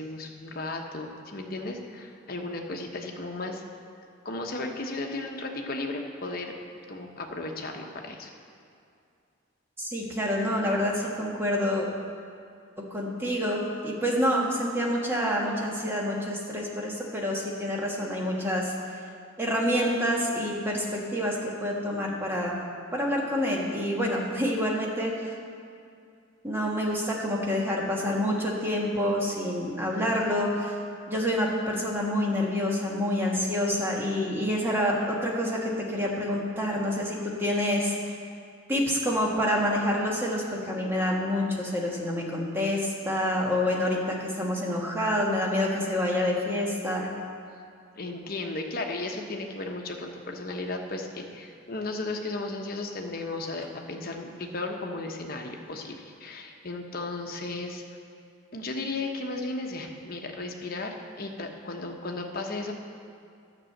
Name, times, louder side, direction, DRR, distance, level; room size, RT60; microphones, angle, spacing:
voice 1, 0.0-3.6 4.2-6.5 6.9-8.3 48.0-57.8 58.5-62.7, left 2 dB, 50° left, 2 dB, 1.0 m, -35 dB
voice 2, 9.8-11.9 12.9-19.0 19.4-22.6 22.9-25.1 26.4-30.7 31.1-37.9 38.7-47.1, left 1 dB, 10° right, -3 dB, 1.5 m, -27 dB
11.0 x 6.2 x 7.8 m, 2.4 s
head